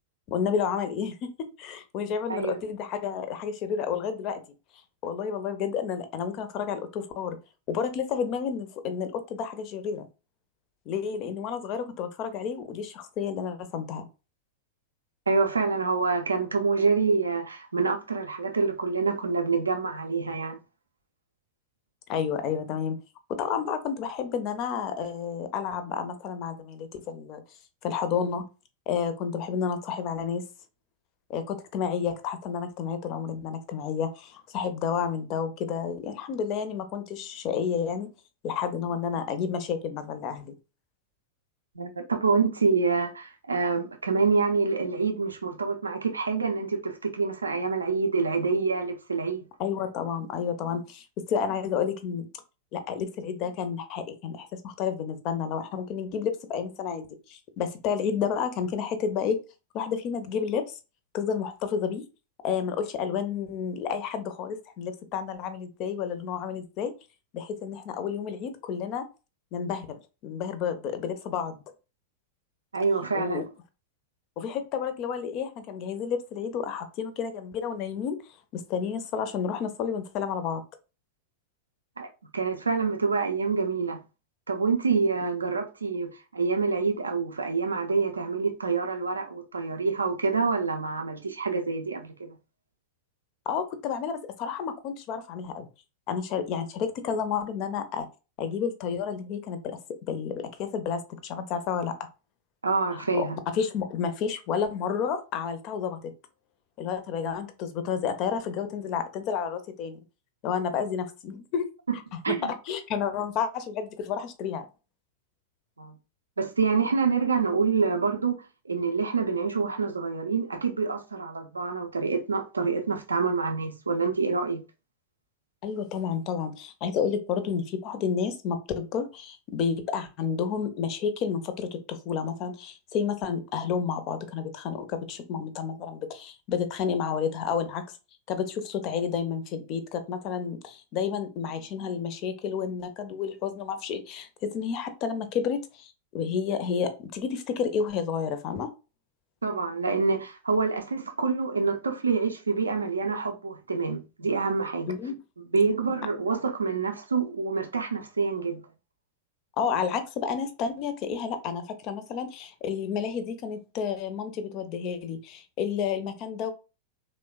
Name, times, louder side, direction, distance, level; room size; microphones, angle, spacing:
voice 1, 0.3-4.4 5.0-7.4 7.7-10.1 10.9-14.1 22.1-23.0 23.3-27.4 27.8-28.4 28.9-30.4 31.3-38.1 38.4-40.5 49.6-52.3 52.7-59.4 59.7-60.8 61.1-62.0 62.4-66.9 67.3-69.0 69.5-71.6 73.1-73.5 74.4-78.2 78.5-80.6 93.5-95.7 96.1-98.1 98.4-99.8 100.1-101.9 102.9-103.3 103.5-106.1 106.8-110.0 110.4-111.7 112.4-114.7 125.6-138.0 138.3-148.7 154.9-155.1 159.6-166.5, left 7 dB, 40° left, 0.4 m, -30 dB
voice 2, 2.3-2.6 15.3-20.6 41.8-49.4 72.7-73.4 82.0-84.0 84.5-92.4 102.6-103.4 112.2-112.5 115.8-116.0 116.4-118.4 118.6-124.6 149.4-154.9 155.5-158.6, right 4 dB, 75° right, 0.4 m, -26 dB
3.1 x 2.0 x 2.3 m
figure-of-eight pair, 90°, 0 cm